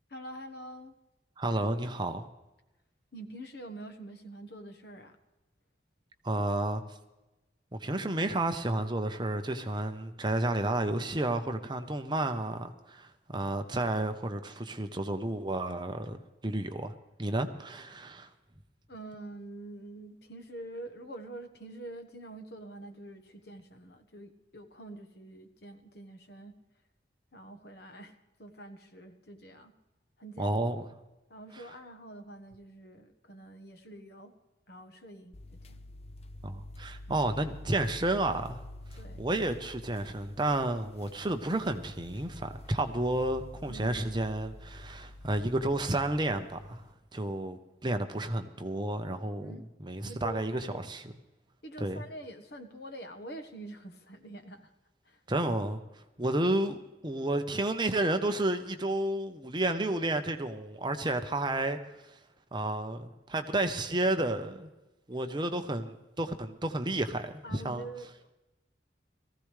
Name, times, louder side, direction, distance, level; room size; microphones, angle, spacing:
voice 1, 0.1-0.9 3.1-5.2 18.9-26.5 27.3-29.7 30.2-30.6 31.3-34.3 34.7-35.4 35.7-35.8 39.0-39.2 43.7-44.0 49.4-49.6 50.0-50.8 51.6-54.7 55.0-55.2 67.4-68.3, right 1 dB, 60° left, 1.3 m, -46 dB
voice 2, 1.4-2.2 6.2-7.0 7.7-16.9 17.2-18.3 30.4-30.9 36.4-38.6 38.9-46.8 47.1-51.1 51.8-52.0 55.3-56.8 57.0-61.8 62.0-62.2 62.5-64.7 65.1-67.9, right 1 dB, 25° right, 0.8 m, -31 dB
sound 1, 35.3-46.9, left 1 dB, 35° left, 0.6 m, -47 dB
19.0 x 15.0 x 3.3 m
head